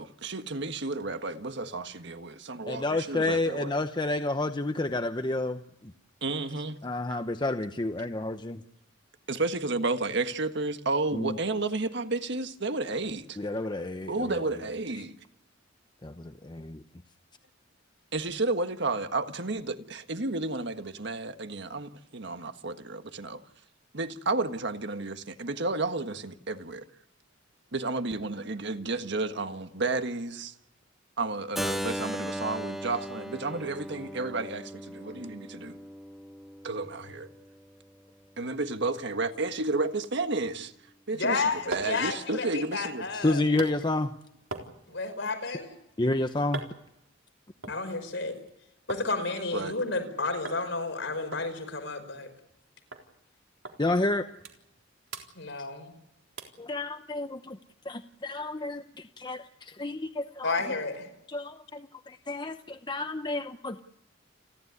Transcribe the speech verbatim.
She to me, she would have rapped like what's that song she did with Summer Walker? And no shade, and no shade, I ain't gonna hold you. We could have got a video. Mm-hmm. Uh huh. But that'd be cute. I ain't gonna hold you. Especially because they're both like ex strippers. Oh, mm-hmm. well, and Love and Hip Hop bitches. They would have aged. Yeah, that would have aged. Oh, they would have aged. That would have aged. And she should have, what do you call it? I, to me, the, if you really want to make a bitch mad, again, I'm, you know, I'm not for the girl, but you know, bitch, I would have been trying to get under your skin. And bitch, y'all, y'all are gonna see me everywhere. Bitch, I'm gonna be one of the guest judge on Baddies. I'm gonna, uh, listen, I'm gonna do a song with Jocelyn. Bitch, I'm gonna do everything everybody asks me to do. What do you need me to do? Cause I'm out here. And then bitches both can't rap, and she could have rapped in Spanish. Bitch, yes, you yes, you stupid. You Susan, you hear your song? What, what happened? You hear your song? I don't hear shit. What's it called, Manny? Right. You in the audience. I don't know. I've invited you to come up, but... Y'all hear it? No. Oh, I hear it.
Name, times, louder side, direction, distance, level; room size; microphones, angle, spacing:
voice 1, 0.0-3.7 6.2-6.8 7.1-7.2 9.3-13.4 14.1-15.1 18.1-23.4 23.9-26.8 27.7-30.5 31.2-35.8 36.6-37.3 38.4-40.7 41.1-43.1 49.5-49.7, right 3 dB, 65° right, 1.6 m, -32 dB
voice 2, 2.7-5.9 6.8-8.6 11.1-11.4 13.4-14.3 16.0-16.8 43.1-44.1 46.0-46.6 53.8-54.3 56.6-57.6 57.8-60.5 61.3-63.8, left 2 dB, 25° left, 0.8 m, -30 dB
Keyboard (musical), 31.6-37.4, equal, ahead, 2.0 m, -37 dB
voice 3, 41.1-43.4 44.9-45.7 47.7-48.3 48.9-52.3 55.4-55.9 60.4-61.1, left 3 dB, 65° left, 5.3 m, -31 dB
sound 1, 41.4-49.1 49.4-50.1 50.4-50.6 50.9-51.0 51.3-52.6 52.9-53.1 53.6-53.8 54.2-54.8 55.1-56.0 56.4-56.7 57.1-57.2, right 3 dB, 85° right, 3.8 m, -43 dB
29.5 x 12.5 x 9.7 m
head